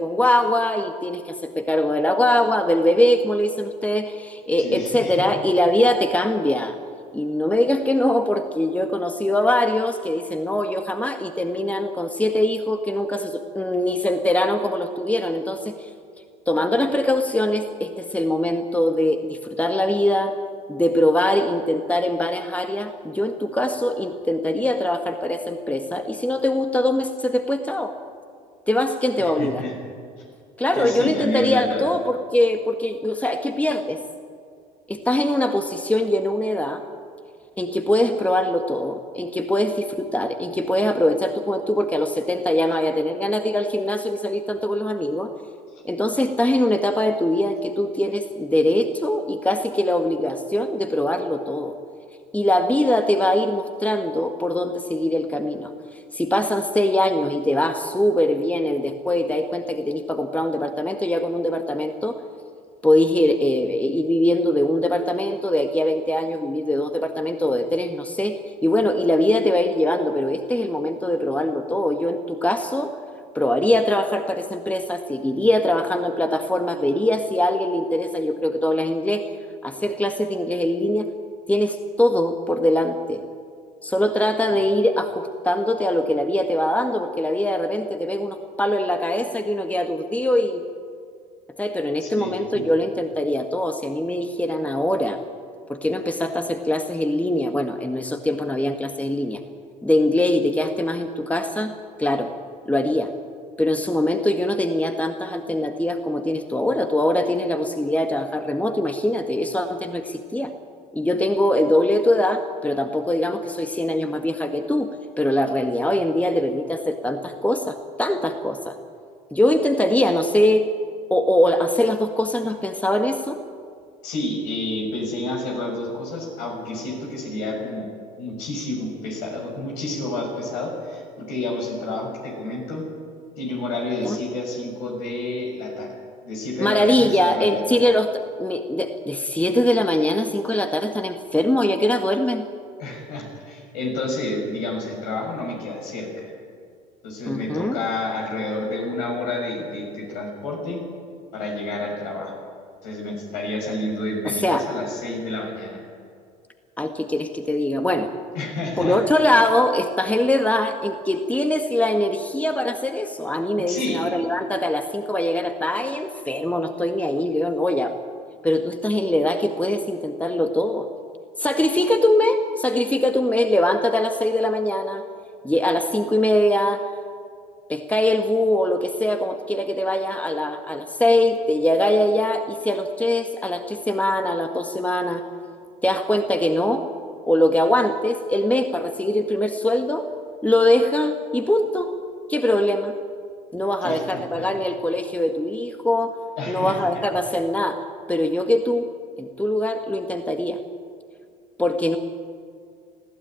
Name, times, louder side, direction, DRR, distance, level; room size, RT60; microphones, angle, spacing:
voice 1, 0.0-6.8 7.1-15.9 16.5-20.3 20.7-27.9 28.7-29.6 30.6-34.0 34.9-36.8 37.6-45.3 45.9-51.7 52.3-55.7 56.1-62.2 62.8-73.0 73.4-79.3 79.6-81.1 81.5-83.2 83.8-90.6 91.6-95.2 95.7-99.4 99.8-101.7 102.0-102.3 102.7-103.1 103.6-110.5 110.9-114.9 115.2-118.8 119.3-120.6 121.1-123.4 134.0-134.2 136.6-138.1 138.4-142.5 147.3-147.8 154.3-154.6 156.8-158.1 158.8-168.0 168.4-170.9 171.4-175.0 175.4-176.9 177.7-185.2 185.8-186.9 187.3-190.0 190.4-191.9 192.3-192.9 193.5-196.1 196.5-197.8 198.1-198.9 199.2-200.6 201.6-202.0, left 1 dB, 5° left, 6 dB, 1.7 m, -22 dB
voice 2, 4.6-5.2 29.2-29.7 30.7-31.8 42.6-42.8 92.0-92.6 124.0-127.9 128.2-132.8 133.4-135.9 136.2-137.8 142.8-146.3 147.0-150.8 151.3-152.3 152.8-155.8 158.3-159.0 163.7-164.1 193.8-194.4 196.4-197.0, left 2 dB, 70° left, 0 dB, 6.6 m, -29 dB
21.0 x 15.5 x 9.0 m, 2.2 s
hypercardioid pair, 65°, 21 cm